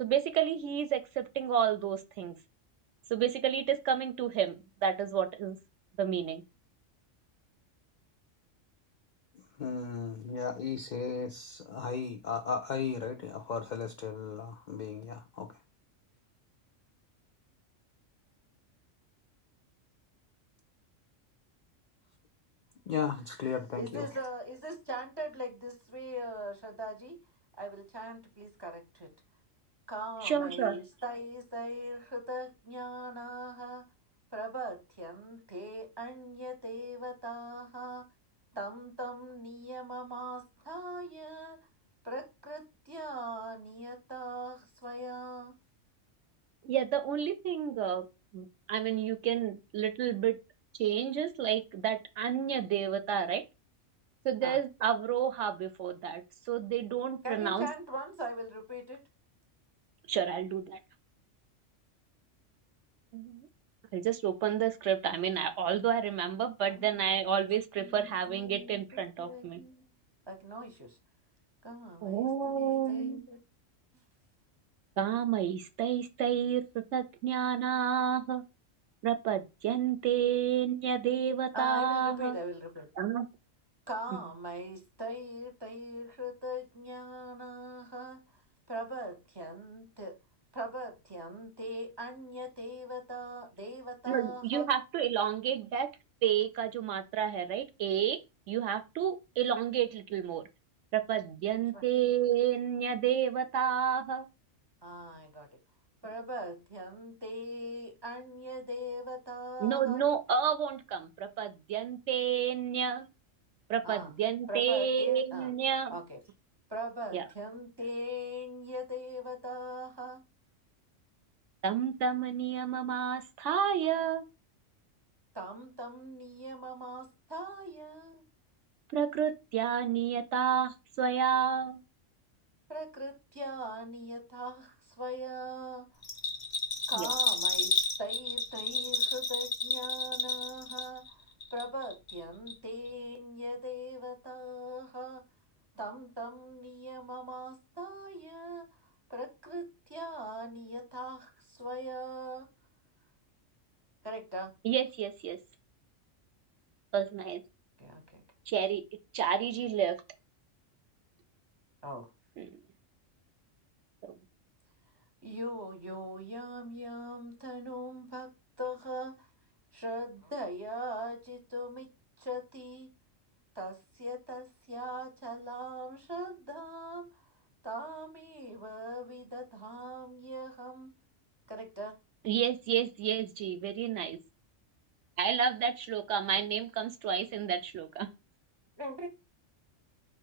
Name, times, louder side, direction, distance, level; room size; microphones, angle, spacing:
voice 1, 0.0-2.4 3.1-5.6 6.0-6.4 30.2-30.8 46.6-48.1 48.3-50.4 50.8-53.4 54.2-56.2 56.5-57.7 60.1-60.8 63.1-63.5 63.9-69.6 72.0-73.2 75.0-78.4 79.0-82.4 83.0-83.3 94.1-95.9 96.2-98.2 98.5-100.4 100.9-104.3 109.6-113.1 113.7-116.0 117.1-117.2 121.6-124.2 128.9-131.8 136.9-137.1 154.6-155.4 156.9-157.4 158.5-158.8 159.1-160.0 162.4-162.5 182.2-184.2 185.2-188.1, right 9 dB, 70° right, 0.8 m, -30 dB
voice 2, 9.6-15.5 22.9-24.1, left 6 dB, 60° left, 0.4 m, -35 dB
voice 3, 23.8-27.2 27.6-29.1 29.9-33.8 34.3-38.0 38.5-41.7 42.0-45.6 54.4-54.6 57.2-59.0 66.6-67.0 67.3-67.4 67.8-69.9 70.3-71.0 71.6-73.4 81.5-82.9 83.9-88.2 88.7-90.2 90.5-94.7 101.7-101.8 104.8-105.6 106.0-110.0 113.8-114.1 114.5-115.5 115.9-116.2 116.7-120.2 125.3-128.2 132.7-135.9 136.9-141.2 141.5-145.2 145.7-148.7 149.1-152.5 154.0-154.5 157.8-158.2 161.8-162.1 165.2-168.3 168.6-169.3 169.7-171.9 172.2-172.9 173.5-177.2 177.6-180.9 181.5-182.0 186.3-186.4 188.8-189.1, right 1 dB, 25° right, 0.7 m, -41 dB
Bell, 136.0-141.1 141.4-142.2 142.5-142.6, left 3 dB, 40° left, 0.8 m, -31 dB
4.6 x 2.4 x 4.6 m
omnidirectional pair, 1.3 m